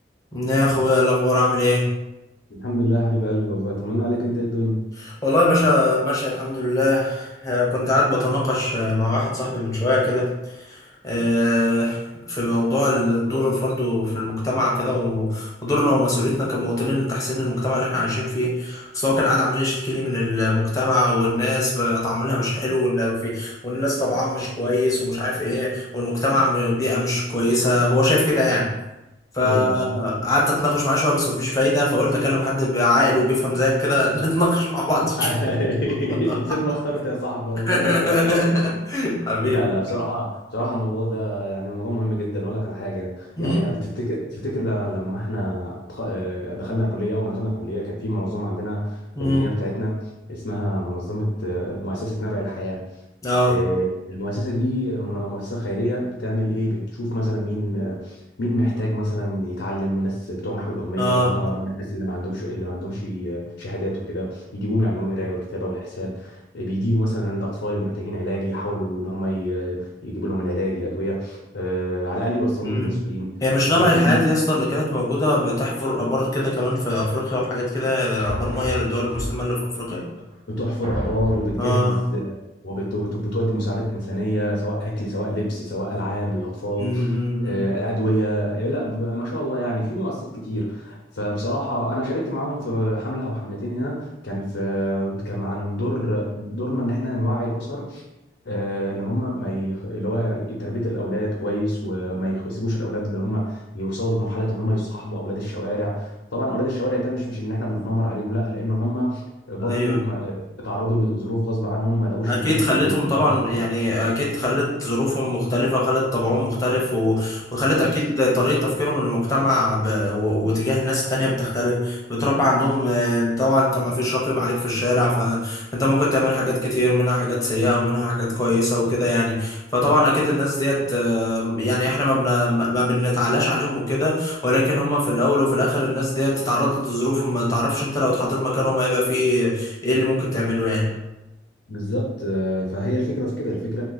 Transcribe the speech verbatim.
يا اخويا الاخبار عامل ايه؟ الحمد لله يا حبيب قلبي، والله طمنا عليك. انت ايه الدنيا؟ والله يا باشا ماشي الحمد لله. آه، كنت قاعد بتناقش آه، مع واحد صاحبي من شويه كده. آه، في موضوع دور الفرد في المجتمع كده و- ودورنا ومسؤوليتنا كمواطنين لتحسين المجتمع اللي احنا عايشين فيه. بس هو كان قاعد عمال يشتكي لي من المجتمع والناس بقى تعاملها مش حلو ولا في، والناس طبعا مش كويس ومش عارف ايه، والمجتمع م- بيئه مش كويسه، هو شايف كده يعني. ايوه صح. فقعدت اتناقش معاه شويه بس مفيش فايده، فقلت اكلم حد بيبقى عاقل وبيفهم زيك كده نتناقش مع بعض شويه. شكله اخترت يا صاحبي والله. لا حبيبي. لا، بصراحه بصراحه الموضوع ده يعني موضوع مهم جدا. اقول لك على حاجه، يعني مم. تفتكر تفتكر ل- لما احنا اتخ- آه، دخلنا الكليه، اول ما دخلنا الكليه كان في منظمه عندنا في المدينه مم. بتاعتنا اسمها منظمه آه، مؤسسه نبع الحياه. اه. آه، المؤسسة دي من- مؤسسة خيرية بتعمل ايه، بتشوف مثلا مين مين محتاج مثلا يتعلم، الناس بتوع محو الأمية، اه. هم الناس اللي ما عندهمش اللي ما عندهمش شهادات وكده، يجيبوهم يعلموهم القراية والكتابة والحساب. بيجيبوا مثلا الأطفال اللي محتاجين علاج، يحاولوا إن هم ي- يجيبوا لهم العلاج، الأدوية، آه، على الأقل يوصلوهم مم. للمسؤولين. هي مش نبع الحياة دي بتدي. يا اسطى اللي كانت موجودة بتحفر آبار كده كمان في أفريقيا وحاجات كده، آبار مية للدول المسلمة اللي في أفريقيا؟ بتحفر آبار اه. وبتجهز، وبتودي مساعدات إنسانية، سواء أكل سواء لبس سواء ألعاب للأطفال، مم. آه، ادويه. لا ب- ما شاء الله، يعني في مؤسسات كتير. فبصراحه انا شاركت معاهم في حمله او حملتين هنا. كان في كان عن دور دورنا ان احنا نوعي الاسر، آه، ان هم ما يخ... اللي هو تربيه الاولاد كويس، وما يخ- يسيبوش الاولاد اللي هم يوصلوا لمرحله ان هم يصاحبوا اولاد الشوارع. طبعا اولاد الشوارع ده مش مش ان احنا بنتنمر عليهم، لا، لان هم برضو أيوه. ما- اتعرضوا لظروف غصب عنهم، ما لقوش اكيد الناس اللي خلتهم يساعدوهم. طبعا، يعني اكيد خلت ظروفهم مختلفه، خلت طبعهم مختلف و... وخلت اكيد طريقه تفكيرهم للمجتمع ب... و... وتجاه الناس التانية بتختلف. بتربى عندهم آه، طبعا انت ما فيش رقيب عليك في الشارع، فانت ممكن تعمل حاجات كتير، منها حاجات سيئه ومنها حاجات كويسه وكده يعني. فطبعا اكيد الناس ديت آه، يعني احنا ما بن... ما بنتعلاش عليهم وكده، ولكن هم في الاول وفي الاخر الناس ديت اتعرضت لظروف ما تعرفش انت لو اتحطيت مكانهم هيبقى فيه ايه اللي ممكن تعمله يعني. بالظبط. آه، فهي الفكره في كده، الفكره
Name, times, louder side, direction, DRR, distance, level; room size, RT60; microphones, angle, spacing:
voice 1, 0.3-1.9 5.2-12.0 12.3-28.7 29.3-35.3 36.3-36.6 37.5-39.7 43.4-43.6 49.2-49.5 53.2-53.5 61.0-61.3 72.6-72.9 73.4-80.0 81.6-82.0 86.8-87.6 109.6-110.1 112.3-140.9, left 1 dB, 20° left, -4 dB, 0.8 m, -21 dB
voice 2, 2.5-4.8 29.4-29.9 35.2-37.9 38.2-38.3 39.5-50.0 50.3-52.8 53.5-73.3 73.7-74.2 78.5-78.6 80.5-82.3 82.6-98.0 98.4-109.2 109.5-110.3 110.6-113.3 117.7-117.9 141.7-143.8, equal, 85° left, -4 dB, 0.6 m, -26 dB
sound 1, 78.1-79.7 80.3-80.4 80.8-81.7, equal, 30° right, 0.8 m, -31 dB
2.8 x 2.2 x 3.9 m, 0.96 s
head